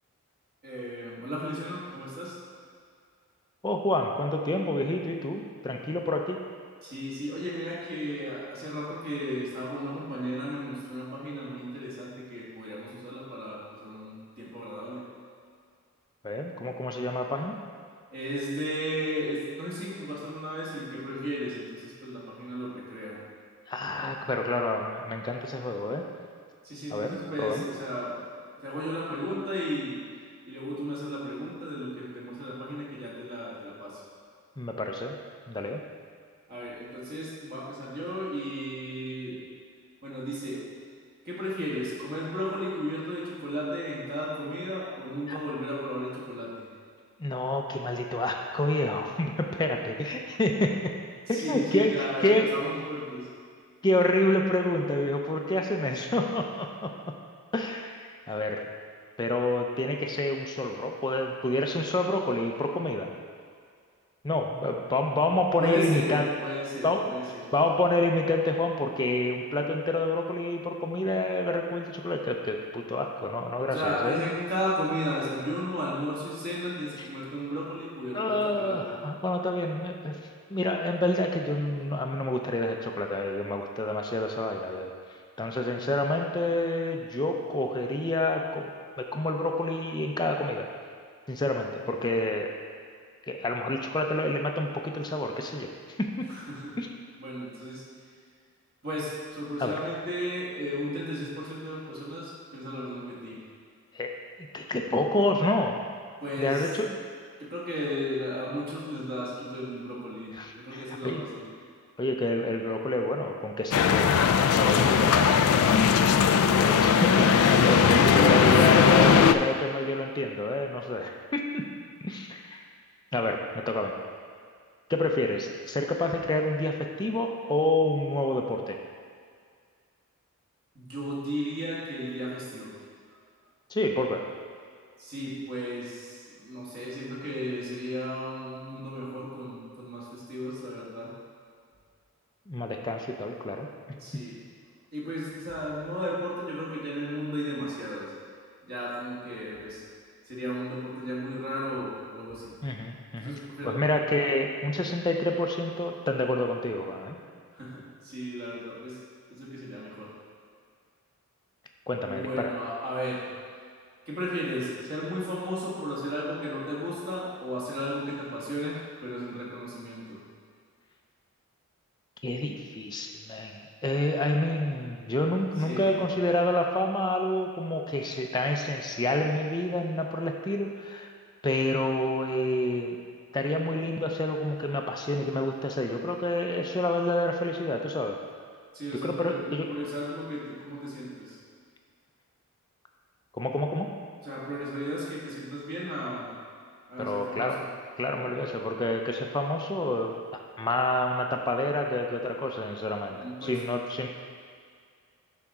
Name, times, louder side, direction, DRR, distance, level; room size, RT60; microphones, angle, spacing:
voice 1, 0.6-2.4 6.8-15.0 18.1-23.2 26.6-28.1 28.5-30.0 30.5-34.0 36.5-39.4 40.0-40.6 41.2-46.7 51.3-53.3 65.6-67.5 73.7-78.9 96.3-96.8 97.2-97.8 98.8-103.4 106.2-106.7 107.4-111.4 114.7-116.1 130.8-132.8 135.0-141.1 144.0-144.4 144.9-148.1 148.6-149.8 150.3-152.5 153.2-153.8 157.5-159.0 159.3-160.1 162.1-163.2 164.1-170.2 175.6-176.0 188.7-189.4 189.7-191.4 194.2-196.3 196.9-197.6 198.2-198.4 203.1-203.6, equal, 45° right, -6 dB, 1.7 m, -34 dB
voice 2, 3.6-6.4 16.2-17.6 23.7-26.0 26.9-27.6 34.6-35.1 35.5-35.8 45.3-45.4 47.2-50.7 51.3-52.5 53.8-56.9 57.5-58.7 59.2-63.1 64.2-66.2 66.8-67.1 67.5-74.2 77.0-77.1 78.1-80.1 80.5-84.9 85.4-88.7 89.1-90.6 91.3-92.5 93.3-95.7 96.0-96.3 96.8-96.9 99.6-99.7 103.9-104.1 104.5-105.8 106.4-106.9 110.3-111.2 112.0-115.1 116.6-121.7 122.0-122.7 123.1-123.9 124.9-128.8 133.7-134.2 142.5-144.2 152.6-153.3 153.6-157.2 161.9-162.5 172.2-181.1 181.4-183.0 183.3-188.2 189.0-189.7 193.3-193.9 197.0-197.6 198.0-200.1 200.6-204.1, left 1 dB, 20° left, 3 dB, 0.5 m, -28 dB
sound 1, 113.7-119.3, left 7 dB, 80° left, 0.3 m, -19 dB
11.5 x 4.1 x 3.6 m, 2.1 s
head